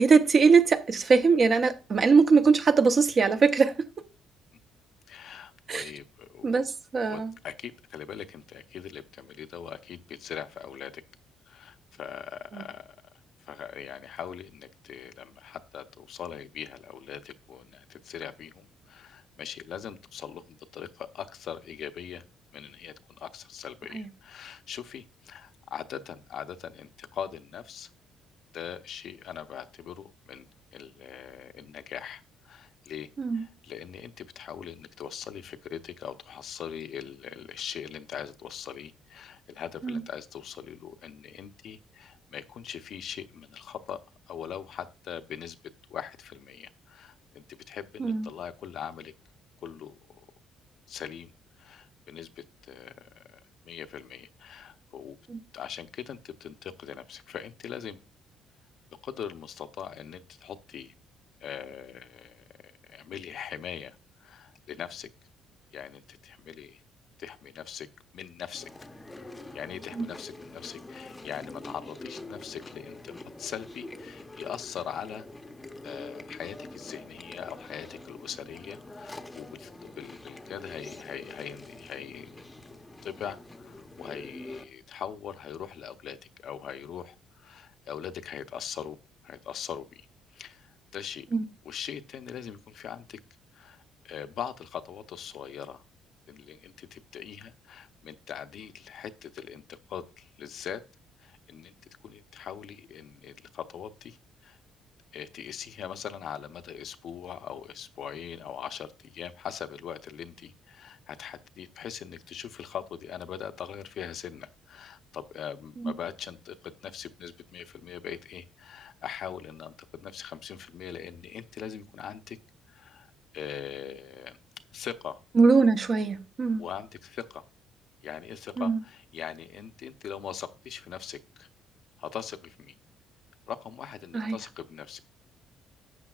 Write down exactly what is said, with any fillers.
إيه ده أنتِ إيه اللي أنتِ فاهم؟ يعني أنا مع إن ممكن ما يكونش حد باصص لي على فكرة. طيب و بس ف وأكيد خلّي بالِك أنتِ أكيد اللي بتعمليه دوّة أكيد بيتزرع في أولادِك، ف إمم. ف يعني حاولي إنِّك ت لمّا حتى توصلي بيها لأولادِك وإنها تتزرع فيهم ماشي، لازم توصل لهم بطريقة أكثر إيجابية من إن هي تكون أكثر سلبية. أيوه. شوفي عادةً، عادةً انتقاد النَفْس ده شيء أنا باعتبره من ال النجاح. ليه؟ إمم. لإن أنتِ بتحاولي إنِّك توصّلي فكرتِك أو تحصّلي ال ال الشيء اللي أنتِ عايزة توصّليه، الهدف اللي إمم. أنتِ عايزة توصلي له، إن أنتِ ما يكونش في شيء من الخطأ أو ولو حتى بنسبة واحد في المِيّة. أنتِ بتحبّي إنِّك إمم. تطلّعي كل عملِك كُلّه سليم بنسبة مِيّة في المِيّة وبت إمم. عشان كده أنتِ بتنتقدي نَفْسِك، فأنتِ لازم بقدر المستطاع إن أنتِ تحطّي آآ اعملي حماية لنَفْسِك، يعني أنتِ تعملي تحمي نَفْسِك من نَفْسِك. يعني إيه تحمي إمم. نَفْسِك من نَفْسِك؟ يعني ما تعرّضيش نَفْسِك لانتقاد سلبي يأثّر على آآ حياتِك الذهنية أو حياتِك الأسرية، وبالف بال بالكده هي هي هي هينطبع وهيتحوّر هيروح لأولادِك أو هيروح أولادِك هيتأثّروا هيتأثّروا بيه، ده شيء. إمم. والشيء التاني لازم يكون في عندِك آآ بعض الخطوات الصغيّرة اللي أنتِ تبدئيها من تعديل حتّة الانتقاد للذات، إن أنتِ تكوني تحاولي إن الخطوات دي آآ تقيسيها مثلًا على مدى أسبوع أو أسبوعين أو عشرة أيام حسب الوقت اللي أنتِ هتحدديه، بحيث إنِّك تشوفي الخطوة دي أنا بدأت أغيّر فيها سِنّة. طب آآ ما إمم. بقيتش أنتقد نَفْسي بنسبة مِيّة في المِيّة بقيت إيه، أحاول إن أنتقد نَفْسي خمسين في المِيّة لإن أنتِ لازم يكون عندِك آآ ثقة مرونة شوية. إمم. وعندِك ثقة. يعني إيه ثقة؟ إمم. يعني أنتِ أنتِ لو ما وثقتيش في نَفْسِك هتثقي في مين؟ رقم واحد إنِّك صحيح. تثقي بنَفْسِك.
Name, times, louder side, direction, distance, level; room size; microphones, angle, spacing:
voice 1, 0.0-3.9 5.7-5.8 6.4-7.3 12.5-12.6 23.9-24.1 33.2-33.5 39.8-40.0 48.0-48.3 55.3-55.4 70.0-70.1 91.3-91.4 115.8-115.9 125.4-126.6 128.6-128.8 134.1-134.4, right 4 dB, 40° right, 0.7 m, -22 dB
voice 2, 5.1-6.6 7.1-11.0 11.5-12.9 13.4-22.2 22.5-27.9 28.5-33.1 33.3-44.0 44.3-45.6 45.9-49.1 49.6-50.0 50.9-51.3 51.6-53.4 53.6-55.2 55.5-58.0 59.0-60.9 61.4-65.1 65.7-66.8 67.2-67.9 68.1-68.7 69.1-73.1 73.4-75.3 75.8-82.3 83.0-89.0 89.2-90.1 90.3-91.3 91.6-93.2 93.5-95.8 96.3-100.8 101.2-101.7 102.0-104.2 104.4-104.6 105.1-122.4 122.7-124.4 124.7-125.2 126.6-127.4 128.0-131.5 132.0-132.8 133.5-135.0, left 8 dB, 60° left, 0.7 m, -41 dB
Chewing mastication, 68.5-84.6, left 2 dB, 15° left, 0.7 m, -45 dB
12.0 x 7.9 x 2.4 m
cardioid pair, 120°, 0 cm